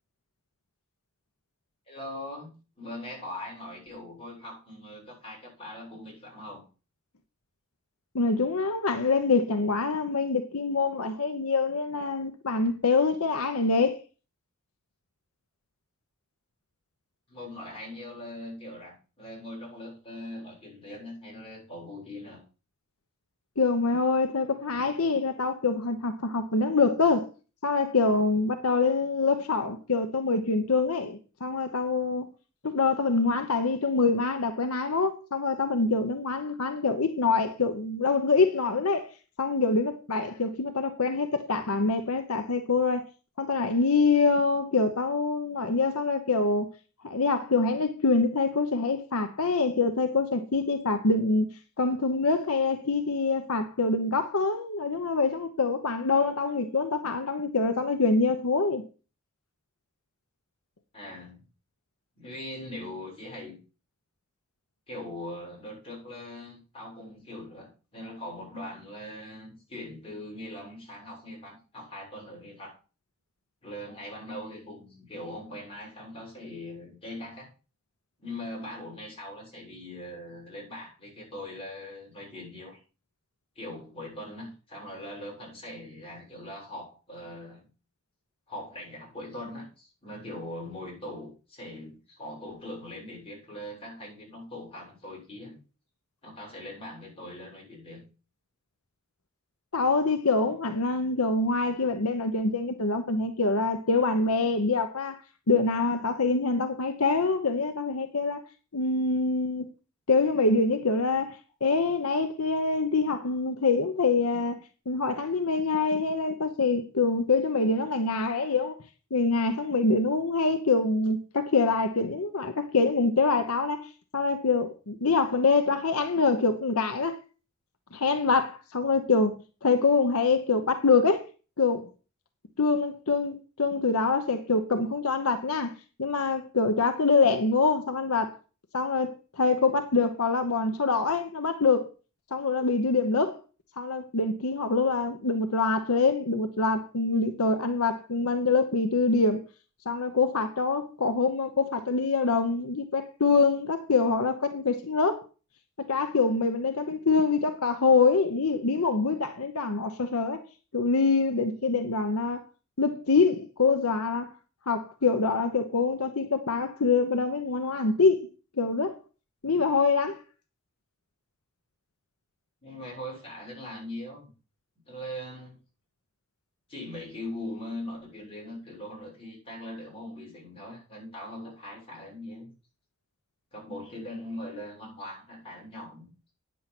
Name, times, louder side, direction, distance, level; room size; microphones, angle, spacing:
voice 1, 1.9-6.6 17.3-22.4 60.9-61.4 62.2-63.6 64.9-72.8 73.6-77.5 78.2-82.8 83.6-87.7 88.5-95.6 96.2-98.0 172.6-174.3 174.8-175.6 176.7-182.5 183.5-186.1, left 1 dB, 25° left, 7.2 m, -41 dB
voice 2, 8.1-14.0 23.6-27.3 27.6-32.3 32.6-39.1 39.4-43.1 43.4-46.7 47.0-51.5 51.8-58.8 99.7-105.2 105.5-108.4 108.7-109.7 110.1-111.4 111.6-114.6 114.9-118.7 119.1-123.9 124.1-127.2 127.9-129.4 129.6-131.2 131.6-131.9 132.6-138.4 138.7-141.9 142.3-143.4 143.8-149.4 149.9-155.2 155.9-160.4 160.7-162.4 162.8-164.3 164.7-168.3 168.6-169.0 169.4-170.2, left 4 dB, 85° left, 1.0 m, -25 dB
9.4 x 7.2 x 6.0 m
head